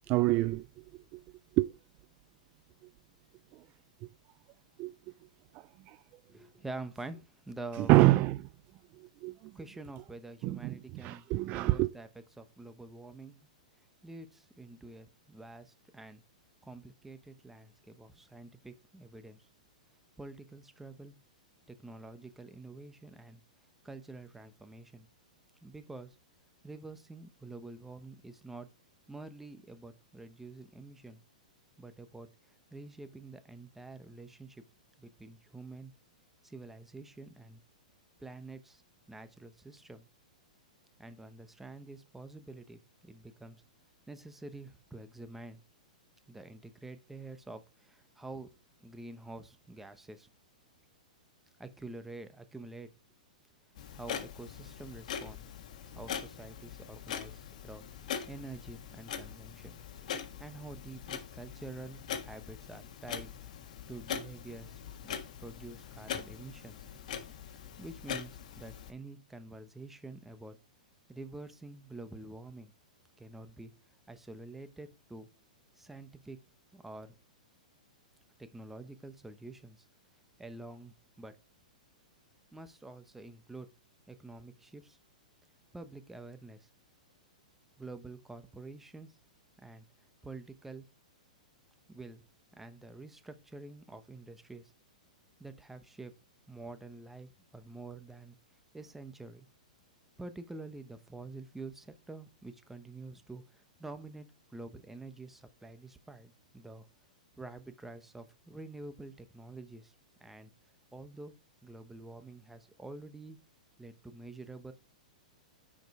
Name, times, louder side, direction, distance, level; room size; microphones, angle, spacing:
voice 1, 0.1-0.7 1.1-1.2 1.6-1.7 4.8-4.9 5.9-6.0 7.8-8.5 9.2-9.5 10.4-11.9, right 19 dB, 35° right, 0.3 m, -26 dB
voice 2, 6.3-7.9 9.5-12.1 12.3-13.5 14.0-16.2 16.6-19.5 20.2-21.2 21.7-23.4 23.8-25.1 25.6-26.2 26.6-28.7 29.1-31.2 31.8-32.3 32.7-34.6 35.0-35.9 36.4-37.6 38.2-38.8 39.1-40.1 41.0-43.6 44.1-45.6 46.3-48.5 48.8-50.3 51.6-52.9 53.9-55.4 55.9-57.8 58.3-59.8 60.4-63.3 63.9-66.8 67.8-70.6 71.1-72.7 73.2-73.7 74.1-75.3 75.8-76.4 76.7-77.1 78.4-79.8 80.4-81.3 82.5-83.7 84.1-85.0 85.7-86.7 87.8-89.2 89.6-89.9 90.2-90.8 91.9-92.2 92.5-94.7 95.4-96.1 96.5-98.3 98.7-99.5 100.2-106.9 107.4-109.9 110.2-110.5 110.9-111.4 111.6-113.4 113.8-114.7, right 2 dB, 5° right, 1.0 m, -47 dB
Clock, 53.8-68.9, left 8 dB, 65° left, 1.6 m, -42 dB
9.3 x 5.2 x 4.8 m
hypercardioid pair, 135°, 4 cm